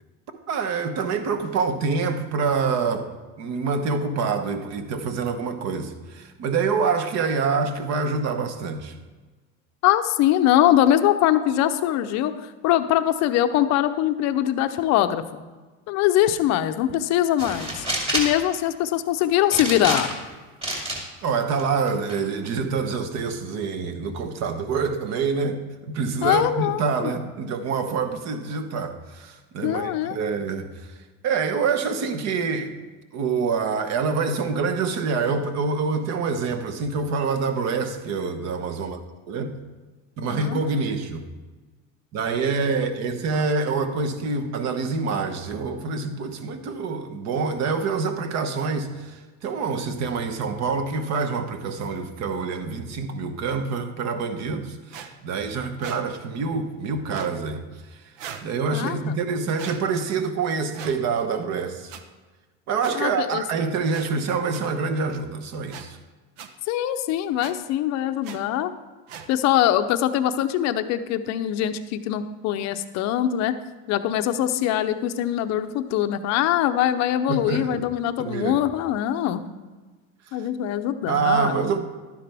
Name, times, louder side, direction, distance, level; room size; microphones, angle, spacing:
voice 1, 0.5-3.1 3.4-8.9 21.2-31.0 31.2-32.7 33.1-39.0 39.3-39.6 40.2-41.2 42.1-57.6 57.9-58.0 58.4-61.9 62.7-66.0 77.3-77.8 78.2-78.6 81.1-81.8, right 5 dB, 45° right, 1.1 m, -26 dB
voice 2, 9.8-15.4 15.9-17.9 18.1-20.1 26.2-27.1 29.6-30.2 40.3-40.6 58.7-59.1 62.9-63.4 66.7-68.7 69.3-73.6 73.9-79.4 80.3-81.6, left 12 dB, 45° left, 0.6 m, -22 dB
sound 1, 17.4-18.4 19.5-20.3 20.6-21.0 21.5-22.2, right 1 dB, 15° right, 2.4 m, -28 dB
sound 2, 54.9-55.1 55.8-56.0 57.0-57.4 58.2-58.5 59.5-59.8 60.7-61.0 61.9-62.0 62.8-62.9 63.9-64.1 64.5-64.6 65.7-65.8 66.4-66.5 67.4-67.5 68.2-68.4 69.1-69.3, right 8 dB, 75° right, 1.0 m, -38 dB
12.0 x 9.9 x 3.4 m
supercardioid pair, 140°, 37 cm